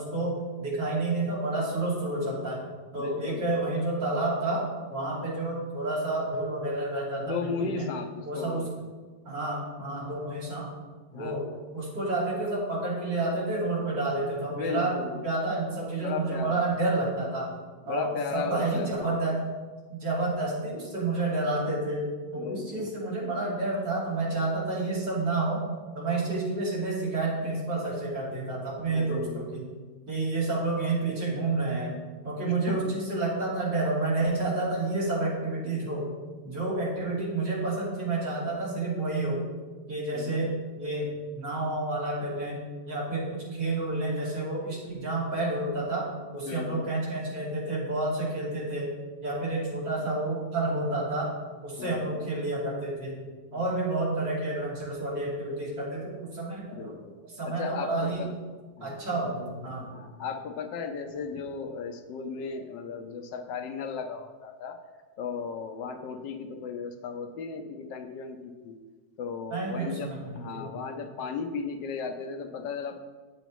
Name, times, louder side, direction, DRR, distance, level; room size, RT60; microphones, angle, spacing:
voice 1, 0.0-4.6 4.9-7.8 8.2-8.7 9.2-10.7 11.1-11.5 11.7-15.0 15.2-17.5 17.9-19.4 19.9-25.6 25.9-29.7 30.1-32.0 32.2-36.1 36.4-39.4 39.9-48.9 49.2-51.3 51.6-57.0 57.2-58.3 58.8-59.9 69.5-70.7, right 2 dB, 85° right, -6 dB, 3.2 m, -30 dB
voice 2, 3.0-3.6 7.2-8.9 11.1-11.6 14.6-15.2 16.0-16.6 17.9-19.2 22.4-23.0 28.9-29.5 32.4-32.9 40.1-40.6 46.5-46.9 51.8-52.2 56.7-57.1 57.4-58.3 58.8-59.1 59.9-64.8 65.2-68.8 69.2-70.1 70.3-73.0, left 5 dB, 85° left, 6 dB, 1.4 m, -36 dB
9.0 x 8.0 x 3.0 m, 1.4 s
omnidirectional pair, 1.9 m